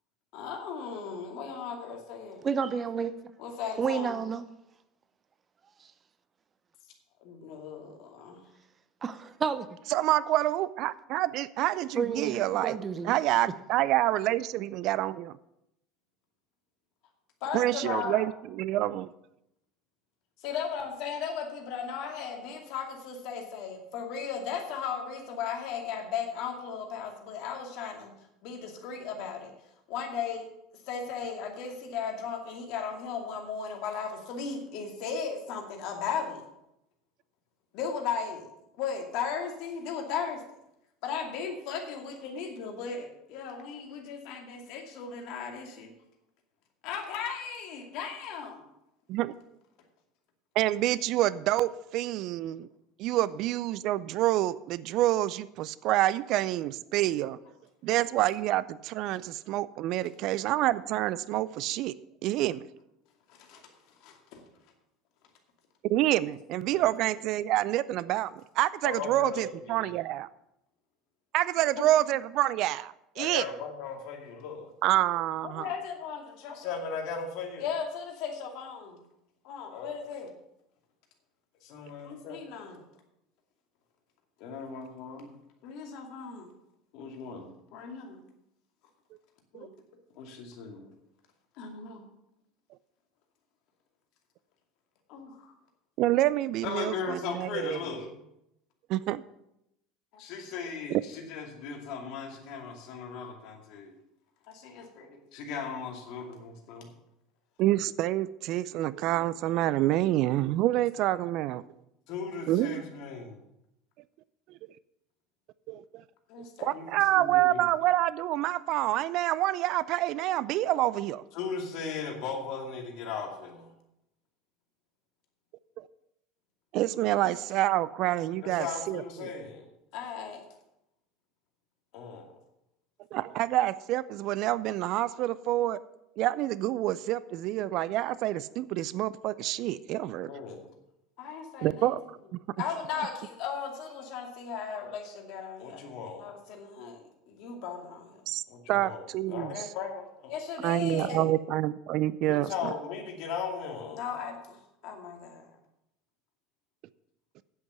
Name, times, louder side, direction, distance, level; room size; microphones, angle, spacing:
voice 1, 0.3-2.4 3.4-4.2 7.2-8.5 17.4-18.3 20.4-28.1 28.4-29.5 29.9-30.4 30.9-36.4 37.7-38.4 38.8-40.4 41.0-45.9 46.8-48.6 63.3-63.7 64.0-64.5 66.7-66.9 68.8-69.9 71.6-71.8 73.2-74.7 75.4-79.0 79.4-80.3 81.6-82.8 84.4-85.3 85.6-86.5 86.9-88.2 89.5-89.7 90.2-90.9 91.6-92.0 95.1-95.5 96.6-98.1 100.1-103.9 104.5-106.9 112.1-113.4 116.3-116.9 117.1-117.6 121.3-123.7 127.2-127.3 128.4-129.7 129.9-130.4 131.9-132.3 140.3-140.7 141.2-141.9 142.6-148.2 148.5-149.0 149.3-151.3 152.2-155.5, left 6 dB, 60° left, 2.4 m, -37 dB
voice 2, 2.4-3.1 3.8-4.4 5.8-5.9 9.0-9.7 11.9-13.2, right 6 dB, 30° right, 0.8 m, -30 dB
voice 3, 9.9-12.8 13.0-15.3 17.5-19.1 49.1-49.4 50.6-52.7 53.0-57.4 57.8-61.9 62.2-62.6 65.8-70.3 71.3-73.4 74.8-75.7 96.0-97.8 98.9-99.2 100.9-101.0 107.6-111.6 112.5-112.8 115.7-116.0 116.6-121.2 125.8-125.9 126.7-129.3 133.1-135.8 136.2-140.3 141.6-142.4 148.3-148.4 148.7-149.7 150.6-152.7, right 15 dB, 55° right, 0.4 m, -27 dB
9.4 x 7.9 x 6.7 m
hypercardioid pair, 75°, 0 cm